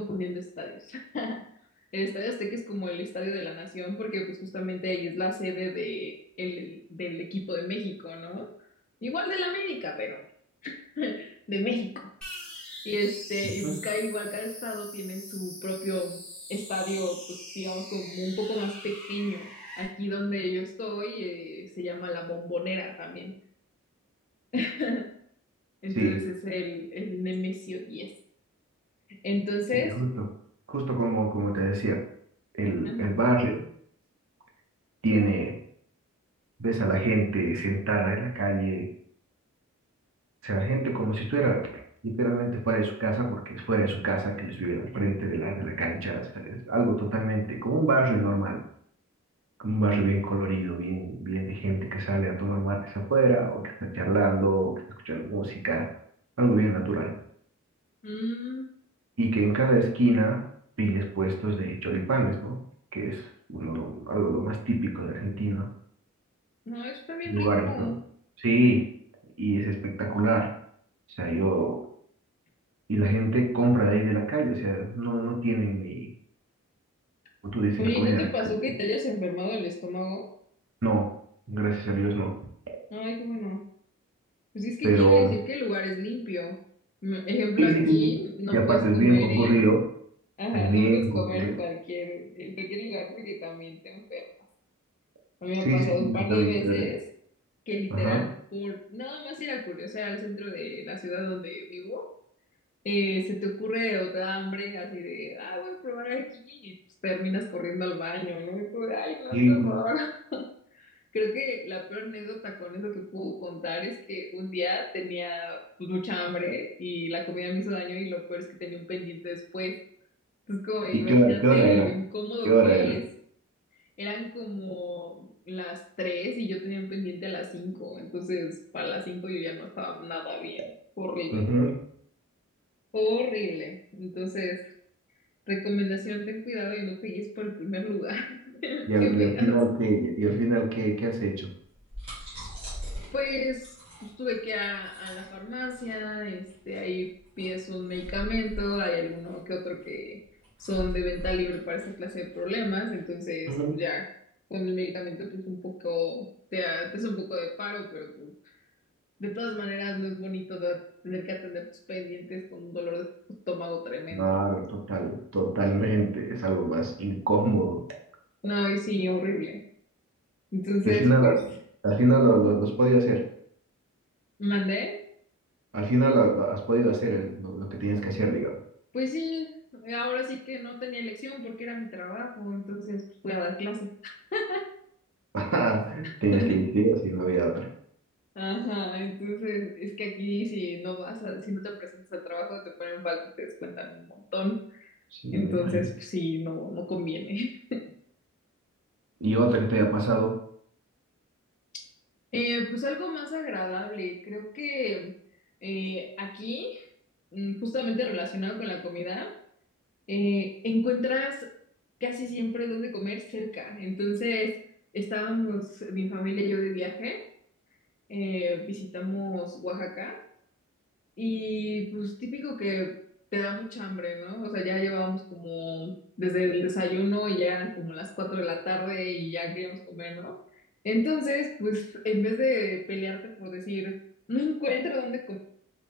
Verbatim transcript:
poniendo estadios. El Estadio Azteca es como el estadio de la nación porque pues justamente ahí es la sede de el, del equipo de México, ¿no? Igual de la América, pero de México. Y este, y pues cada, igual cada estado tiene su propio estadio, pues digamos como un poco más pequeño. Aquí donde yo estoy eh, se llama La Bombonera también. Entonces sí. Es el, el Nemesio diez. Entonces... Sí, justo, justo como, como te decía, el, el barrio tiene... Ves a la gente sentada en la calle, o sea, la gente como si estuviera literalmente fuera de su casa, porque es fuera de su casa que estuviera al frente de la, de la cancha, ¿sabes? Algo totalmente, como un barrio normal, como un barrio bien colorido, bien, bien de gente que sale a tomar mates afuera, o que está charlando, o que está escuchando música, algo bien natural. Mm. Y que en cada esquina pilles puestos de choripanes, ¿no? Que es uno, algo lo más típico de Argentina. No, eso también es rico. ¿No? Sí, y es espectacular. O sea, yo... Y la gente compra de ahí de la calle, o sea, no, no tienen ni... Como tú dices, oye, ¿no te pasó que te hayas enfermado el estómago? No, gracias a Dios no. Ay, cómo no. Pues es que Pero... quiere decir que el lugar es limpio. Ejemplo, sí, aquí no puedes comer... es bien concurrido. Ajá, no puedes comer en cualquier, en cualquier lugar porque también te enfermas. A mí me ha sí, pasado sí, un par de veces que literal, por nada más ir a curiosear al centro de la ciudad donde vivo, eh, se te ocurre o te da hambre así de, ah, voy a probar aquí y pues, terminas corriendo al baño, ¿no? Y tú, ay, no, sí. Por favor. Creo que la peor anécdota con eso que puedo contar es que un día tenía pues, mucha hambre y la comida me hizo daño y lo peor es que tenía un pendiente después. Entonces, como, imagínate lo incómodo que es. Eran como las tres y yo tenía un pendiente a las cinco, entonces para las cinco yo ya no estaba nada bien. Horrible. Uh-huh. Horrible. Entonces, recomendación, ten cuidado y no te guíes por el primer lugar. ¿Y al, y al final, ¿qué, y al final ¿qué, qué has hecho? Pues, pues tuve que ir a, a la farmacia, este, ahí pides un medicamento, hay alguno que otro que son de venta libre para esa clase de problemas, entonces uh-huh. ya con el medicamento pues un poco, te, te hace un poco de paro, pero pues, de todas maneras no es bonito de tener que atender tus pendientes con un dolor de estómago tremendo. Claro, total, totalmente, es algo más incómodo. No, y sí, horrible. Entonces, al final, pues, al final lo, lo, lo has podido hacer. ¿Mandé? Al final lo, lo has podido hacer lo, lo que tienes que hacer, digamos. Pues sí. Ahora sí que no tenía elección porque era mi trabajo, entonces pues, fui a dar clase. Tenías que ir si no había otra. Ajá, entonces es que aquí si no vas a, si no te presentas al trabajo te ponen falta y te descuentan un montón. Sí, entonces pues, sí, no, no conviene. ¿Y otra que te haya pasado? Eh, pues algo más agradable. Creo que eh, aquí, justamente relacionado con la comida, Eh, encuentras casi siempre donde comer cerca. Entonces estábamos mi familia y yo de viaje, eh, visitamos Oaxaca y pues típico que te da mucha hambre, ¿no? O sea, ya llevábamos como desde el desayuno y ya eran como las cuatro de la tarde y ya queríamos comer, ¿no? Entonces pues en vez de pelearte por decir no encuentro dónde comer,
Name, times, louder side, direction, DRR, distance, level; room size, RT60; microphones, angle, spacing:
voice 1, 0.0-1.4 1.9-8.5 9.0-10.2 10.6-11.9 12.8-16.2 16.5-19.5 19.8-23.3 24.5-25.1 25.8-28.1 29.2-29.9 32.8-33.2 58.0-58.7 66.7-68.0 77.8-80.3 82.9-83.6 84.5-86.5 87.0-89.8 90.4-94.2 95.4-97.0 97.7-102.0 102.8-106.7 107.0-110.5 110.8-119.7 120.5-123.0 124.0-130.6 131.0-131.5 132.9-134.7 135.5-139.5 143.1-143.6 144.0-147.1 147.4-150.2 150.6-154.0 154.5-158.3 159.2-160.8 161.0-163.0 163.5-164.4 168.4-169.6 170.5-171.4 174.4-175.0 178.9-179.5 179.7-184.6 186.3-186.6 188.4-194.9 195.3-197.8 202.3-205.1 205.6-206.9 207.3-209.3 210.1-211.4 212.0-214.5 214.9-217.2 218.1-220.2 221.2-222.9 223.3-230.3 230.8-233.9 234.3-235.4, left 2 dB, 35° left, 3 dB, 0.4 m, -32 dB
sound 1, 12.2-19.8, left 1 dB, 5° left, 0.7 m, -43 dB
voice 2, 29.7-30.2 30.7-32.0 32.5-33.6 35.0-35.6 36.6-38.9 40.4-41.6 42.0-48.6 49.6-55.9 56.4-57.1 59.2-60.5 60.8-62.6 62.9-65.7 67.3-67.9 68.4-68.9 69.4-70.5 71.2-71.8 72.9-76.1 77.4-78.3 80.8-81.1 81.5-82.4 84.8-85.4 87.6-88.1 88.5-89.9 90.5-91.5 95.6-96.9 97.9-98.2 109.3-109.7 121.1-121.9 122.4-123.0 131.3-131.7 138.9-141.5 153.5-153.8 164.1-167.8 170.9-171.3 171.8-173.2 175.7-178.5 185.3-187.7 195.1-195.9 199.2-200.4, right 2 dB, 65° right, 2 dB, 0.7 m, -25 dB
sound 2, 141.6-153.0, equal, 25° right, 1.3 m, -40 dB
4.1 x 2.1 x 3.5 m, 0.63 s
head